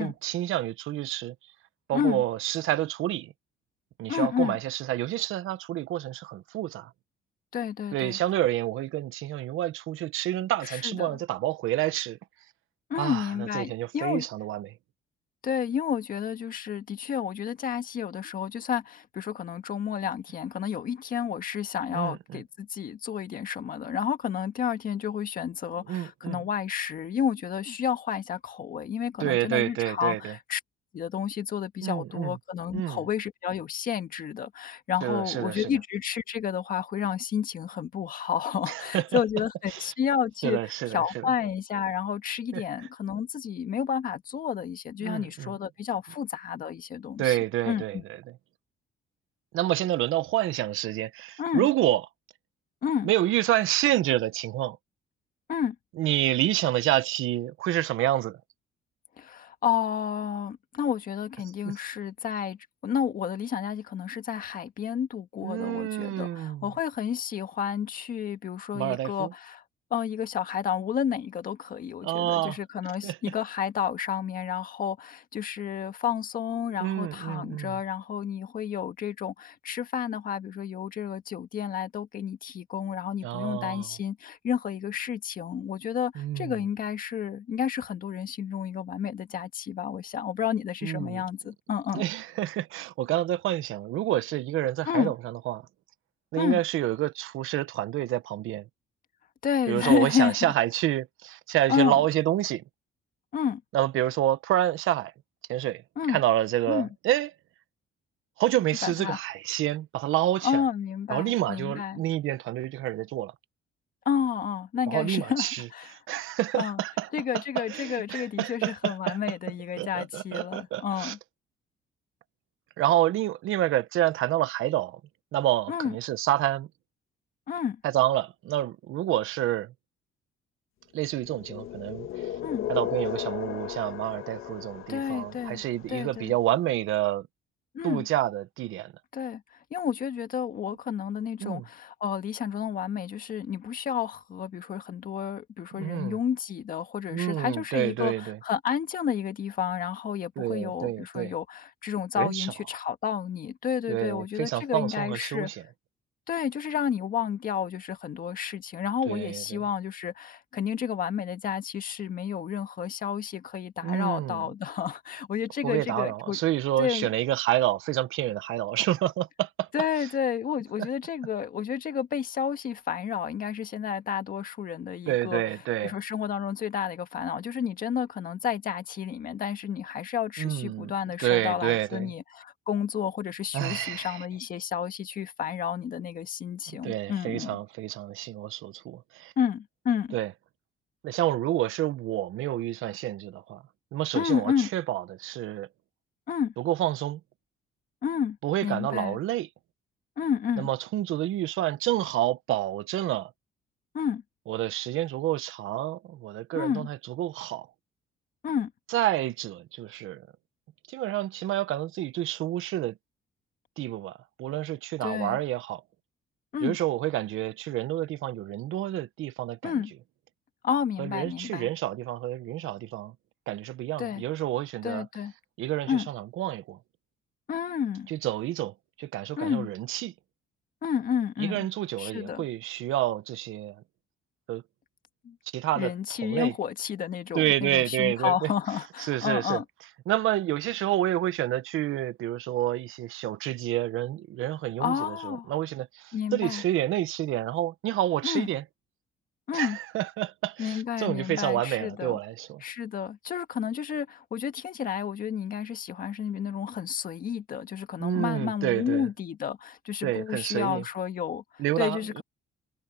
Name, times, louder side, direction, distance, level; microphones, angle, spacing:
voice 1, 0.0-1.3 1.9-3.3 4.0-6.9 7.9-12.2 13.0-14.8 21.9-22.4 25.9-26.4 29.2-30.3 31.8-32.4 32.7-33.0 35.0-35.7 38.7-39.2 39.7-39.9 40.4-41.3 42.5-42.9 45.0-45.5 47.2-48.0 49.5-52.0 53.0-54.8 56.0-58.4 61.6-61.8 65.4-66.7 68.7-69.3 72.0-72.6 73.0-73.2 76.8-77.8 83.2-83.9 86.1-86.6 90.8-91.2 91.9-95.7 96.3-98.7 99.7-102.6 103.7-105.1 105.5-105.8 106.1-107.3 108.4-110.6 111.1-113.3 114.9-117.1 117.3-119.2 119.8-121.1 122.8-125.0 125.3-126.7 127.8-129.7 130.9-132.3 132.7-137.3 137.8-138.9 141.4-141.6 145.7-146.2 147.1-148.4 150.4-151.3 152.2-152.5 153.9-155.6 159.1-159.6 163.8-164.5 165.6-169.7 170.8-170.9 175.1-175.9 180.4-180.9 181.2-182.1 183.5-184.2 186.7-189.3 190.1-190.3 191.0-193.6 193.9-195.7 196.6-197.2 198.4-199.5 200.6-203.3 204.5-207.7 208.9-210.3 210.9-213.0 213.8-215.8 216.6-219.8 221.0-223.1 223.5-225.1 225.6-226.8 228.1-230.1 231.4-233.8 234.5-234.6 235.5-235.9 236.2-236.5 237.3-238.5 239.0-239.6 240.1-248.6 249.5-252.6 258.0-259.1 260.0-260.8 261.6-262.2, right 14 dB, 80° right, 1.1 m, -28 dB
voice 2, 1.9-2.2 4.1-4.6 7.5-8.2 10.6-11.1 12.9-14.2 15.4-30.6 30.9-40.6 40.9-47.4 47.7-48.0 51.4-51.7 52.8-53.1 55.5-55.7 59.2-62.6 62.8-69.6 69.9-92.1 94.8-95.1 96.4-96.6 99.4-100.5 101.7-102.0 103.3-103.6 106.0-106.2 106.7-106.9 108.8-109.2 110.4-112.0 114.0-116.2 116.5-116.8 117.1-121.2 125.7-125.9 127.5-127.8 132.4-132.7 134.9-135.6 135.9-136.3 137.7-138.1 139.1-155.5 156.3-166.4 166.8-167.1 169.7-175.4 175.8-187.6 189.4-190.2 194.1-194.7 196.3-196.5 198.0-198.4 198.6-199.2 200.2-200.7 203.9-204.2 206.5-206.9 208.4-208.7 215.0-215.4 216.5-216.8 219.6-219.9 220.6-221.7 224.0-224.2 224.8-225.3 225.9-226.1 227.5-228.1 229.4-229.7 230.8-231.7 232.0-232.5 235.2-235.3 235.8-239.6 244.8-245.5 246.1-246.6 248.2-248.5 249.5-249.8 250.6-252.2 252.6-262.2, left 8 dB, 45° left, 1.6 m, -30 dB
sound 1, 131.2-136.2, left 12 dB, 85° left, 1.8 m, -35 dB
cardioid pair, 180°, 21 cm